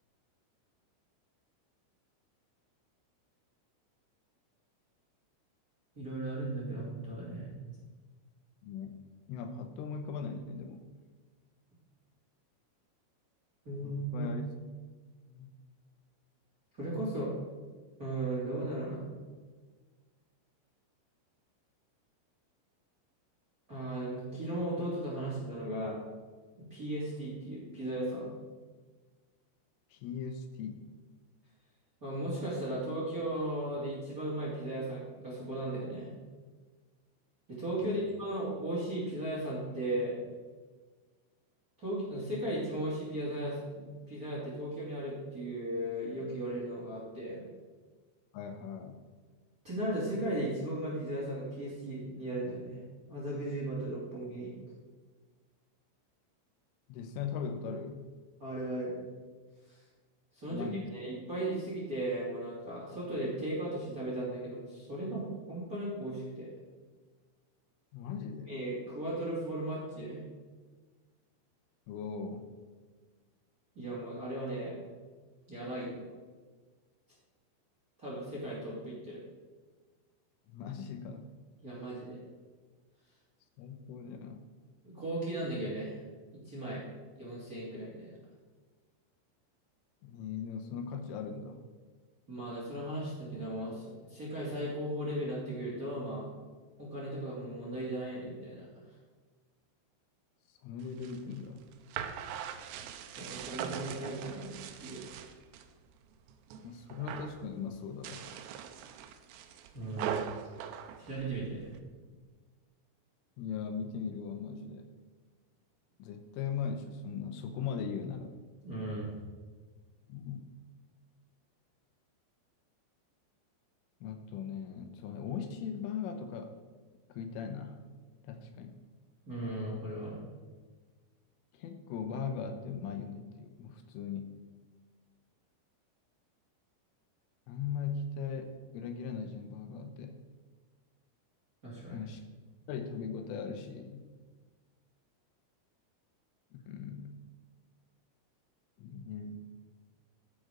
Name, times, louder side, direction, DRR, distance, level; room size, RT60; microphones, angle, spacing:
voice 1, 5.9-7.5 13.6-14.3 16.8-17.3 18.0-19.1 23.7-26.0 26.6-28.3 32.0-36.1 37.5-40.2 41.8-47.5 49.6-52.8 53.1-54.5 58.4-59.0 59.7-59.8 60.4-66.5 68.5-70.2 73.7-74.8 75.5-76.0 78.0-79.2 81.6-82.2 84.8-85.9 86.3-86.8 87.2-88.1 92.3-96.3 96.8-98.7 103.2-105.1 109.7-110.2 111.1-111.7 118.6-119.1 129.3-130.2 141.6-142.0, right 1 dB, 25° right, -6 dB, 2.2 m, -36 dB
voice 2, 8.6-9.0 9.3-10.9 13.8-14.5 15.3-15.5 29.9-30.9 37.8-38.1 48.3-49.0 56.9-58.1 60.5-60.9 67.9-68.7 71.9-72.5 80.5-81.3 83.6-84.5 90.0-91.6 100.6-101.7 106.6-108.3 113.4-114.9 116.0-118.4 120.1-120.4 124.0-126.5 127.1-127.8 128.2-128.8 131.5-134.4 137.5-140.2 141.9-142.2 142.7-144.0 146.5-147.2 148.8-149.4, left 6 dB, 80° left, 7 dB, 3.4 m, -39 dB
sound 1, 100.8-105.7 106.1-106.6 106.9-107.4 107.9-111.8, right 9 dB, 85° right, 2.4 m, -41 dB
14.5 x 7.9 x 5.0 m, 1.4 s
omnidirectional pair, 5.8 m